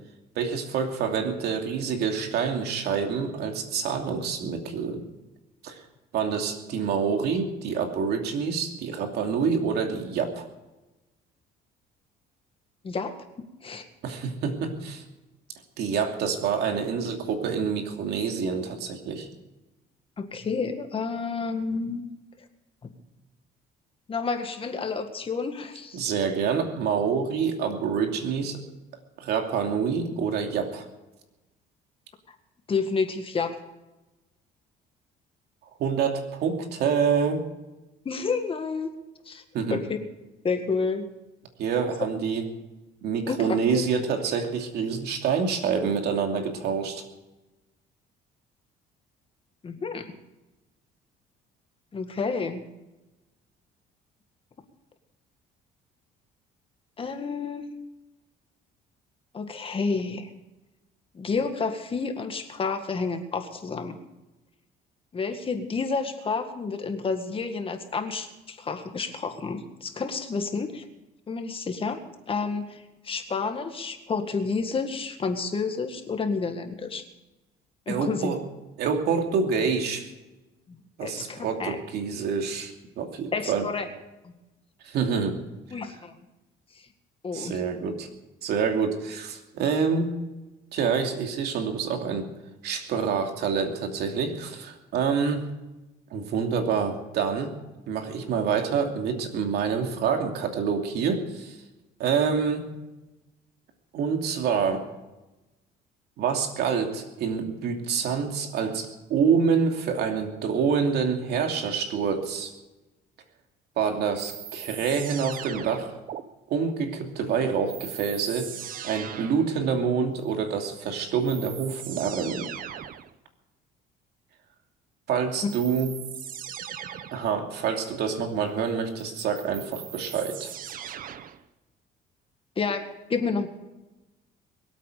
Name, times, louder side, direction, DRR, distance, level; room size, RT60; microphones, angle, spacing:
voice 1, 0.3-5.0 5.6-5.8 6.1-10.5 14.0-15.0 15.8-19.3 25.9-28.6 29.2-30.9 35.8-37.4 39.5-39.8 41.6-42.5 43.0-47.0 77.9-78.4 78.8-80.1 81.0-83.7 84.8-85.4 87.3-88.1 88.4-90.1 90.7-92.3 92.6-95.4 96.1-97.5 97.9-101.6 102.0-102.7 103.9-104.9 106.2-112.5 113.8-116.0 116.5-118.5 118.8-122.5 125.1-125.9 127.1-130.5, right 6 dB, 75° right, 4 dB, 2.8 m, -27 dB
voice 2, 12.8-13.2 13.6-13.8 20.2-22.0 22.8-22.9 24.1-26.0 32.7-33.6 38.1-38.9 39.3-39.4 39.7-40.0 40.4-41.1 43.3-43.8 49.6-50.1 51.9-52.6 57.0-57.6 59.3-60.3 61.1-64.0 65.1-70.8 71.3-72.0 72.3-77.0 77.9-78.3 80.7-81.8 83.3-83.9 84.2-84.3 85.7-86.1 87.2-87.6 125.4-125.5 132.6-133.5, left 4 dB, 35° left, 7 dB, 1.9 m, -30 dB
sound 1, 114.2-116.2 117.7-119.5 120.8-120.9 121.2-123.1 125.5-127.3 129.0-131.4, right 10 dB, 55° right, 1.0 m, -39 dB
22.5 x 8.5 x 6.8 m, 1.0 s
cardioid pair, 110°, 17 cm